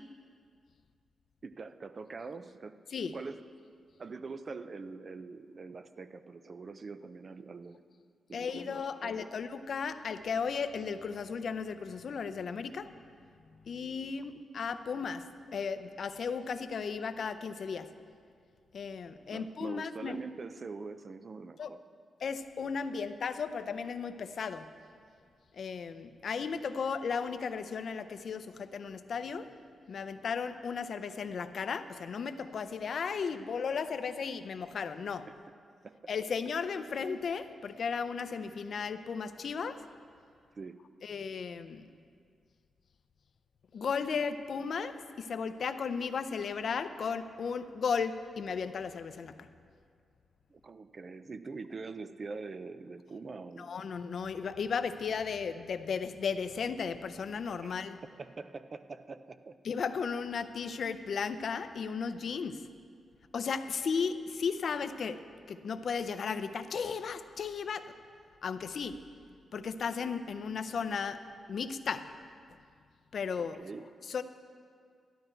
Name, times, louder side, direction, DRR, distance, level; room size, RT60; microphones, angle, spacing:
voice 1, 1.4-2.8 3.1-3.4 4.0-7.8 8.3-9.2 19.3-21.8 35.8-36.1 40.6-40.8 50.5-53.8 57.6-57.8 58.2-59.6 73.4-73.9, right 4 dB, 40° right, 11 dB, 0.4 m, -44 dB
voice 2, 8.3-12.9 13.7-17.9 18.7-20.2 21.6-21.7 22.2-24.7 25.5-29.5 29.9-35.3 36.1-39.9 41.0-41.8 43.7-49.5 53.6-58.0 59.6-62.7 63.3-67.9 68.4-69.0 69.5-71.2 71.5-72.1 73.1-73.6 74.1-74.2, left 6 dB, 60° left, 11 dB, 0.5 m, -35 dB
12.0 x 12.0 x 4.4 m, 2.2 s
cardioid pair, 115°, 0 cm